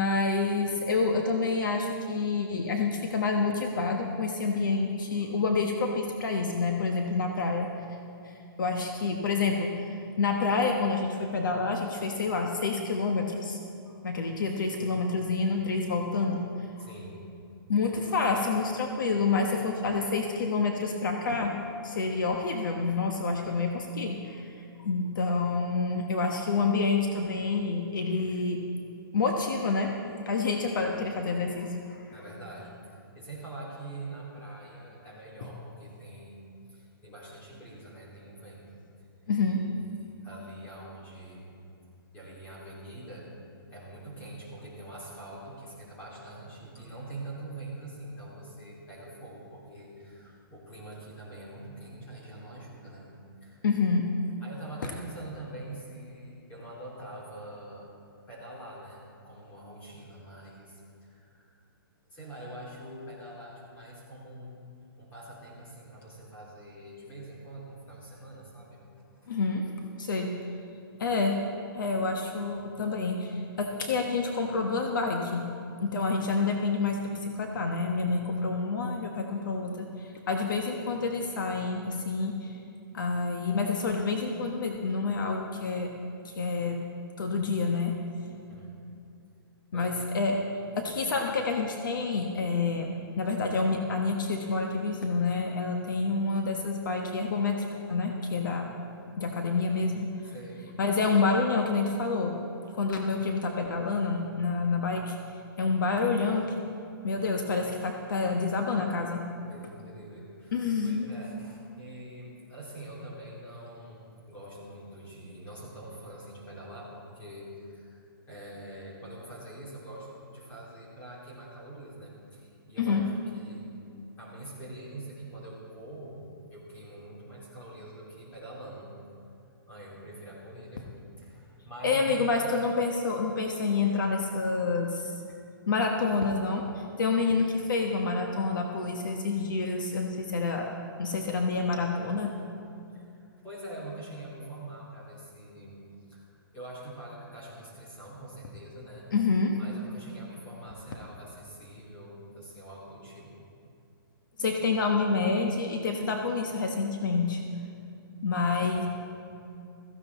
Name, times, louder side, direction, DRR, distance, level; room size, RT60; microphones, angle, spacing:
voice 1, 0.0-7.7 8.2-13.6 14.0-16.4 17.7-21.6 21.8-24.6 24.8-28.6 29.1-29.9 30.3-32.0 35.4-35.5 39.3-39.7 53.6-54.1 69.3-69.6 70.0-70.3 71.0-71.4 71.7-75.5 75.8-82.6 82.9-85.9 86.2-86.8 87.2-88.0 89.7-90.4 90.8-98.7 99.2-100.3 100.8-102.3 102.7-105.1 105.6-106.6 107.0-109.3 110.5-111.1 122.8-123.0 131.8-135.1 135.7-142.3 149.1-149.5 154.4-157.4 158.2-158.9, left 4 dB, 55° left, 2 dB, 1.2 m, -28 dB
voice 2, 16.8-17.3 32.1-38.8 39.8-41.5 42.1-43.3 43.7-53.1 53.4-53.7 54.4-57.9 58.3-61.6 62.1-64.6 65.0-68.8 69.2-69.4 88.3-88.8 89.7-90.1 100.3-100.7 109.4-123.8 124.2-128.9 129.7-130.9 131.2-132.3 142.9-145.8 146.1-149.1 149.6-153.5 158.5-158.9, right 1 dB, 15° left, -6 dB, 2.9 m, -44 dB
16.0 x 14.5 x 4.1 m, 2.6 s
hypercardioid pair, 170°, 12 cm